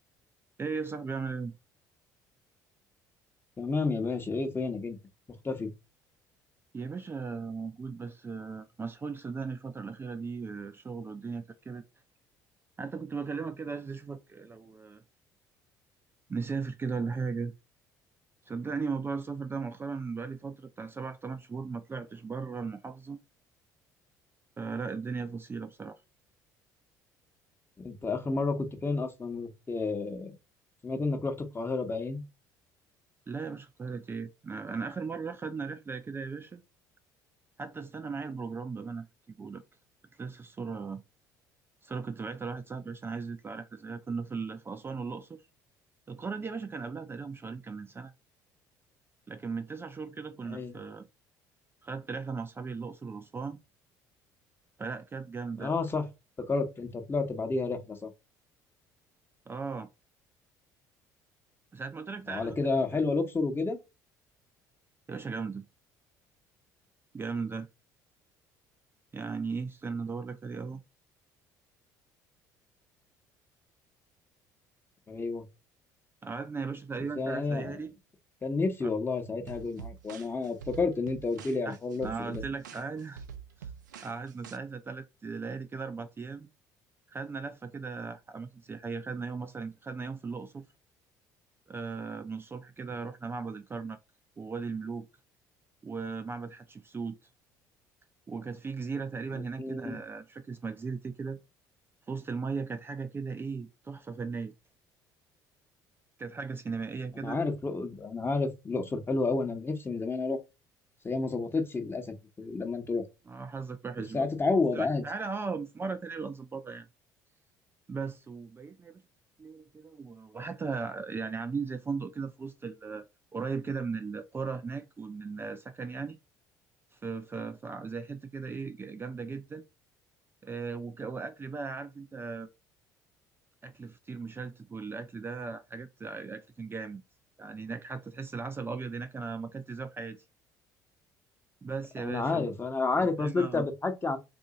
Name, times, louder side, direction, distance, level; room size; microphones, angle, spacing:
voice 1, 0.6-1.5 6.7-11.8 12.8-15.0 16.3-17.5 18.5-23.2 24.6-26.0 33.3-36.6 37.6-39.1 39.4-39.6 40.2-41.0 41.8-45.4 46.1-48.1 49.3-51.1 51.8-53.6 54.8-55.7 59.5-59.9 61.7-62.6 62.9-63.0 65.1-65.6 67.1-67.7 69.1-70.8 76.2-77.9 78.8-78.9 81.6-83.2 83.6-83.7 84.0-86.5 87.1-90.6 91.7-94.0 94.4-95.1 95.8-97.3 98.3-101.4 102.1-104.5 106.2-107.4 113.3-114.3 114.7-116.9 117.9-119.0 119.4-123.0 123.3-126.2 126.9-129.6 130.4-132.5 133.6-137.0 137.4-140.2 141.6-142.5 143.0-143.6, right 4 dB, 25° right, 0.4 m, -37 dB
voice 2, 3.6-5.0 5.4-5.7 27.8-30.3 30.8-32.2 50.5-50.8 55.6-56.1 56.4-58.1 62.3-63.8 75.1-75.4 77.1-77.8 78.4-82.4 99.3-100.0 107.2-110.4 111.0-113.0 114.1-115.0 142.0-144.2, left 3 dB, 25° left, 1.0 m, -30 dB
sound 1, 79.5-84.6, right 7 dB, 90° right, 0.4 m, -46 dB
2.7 x 2.6 x 3.7 m
hypercardioid pair, 60°, 9 cm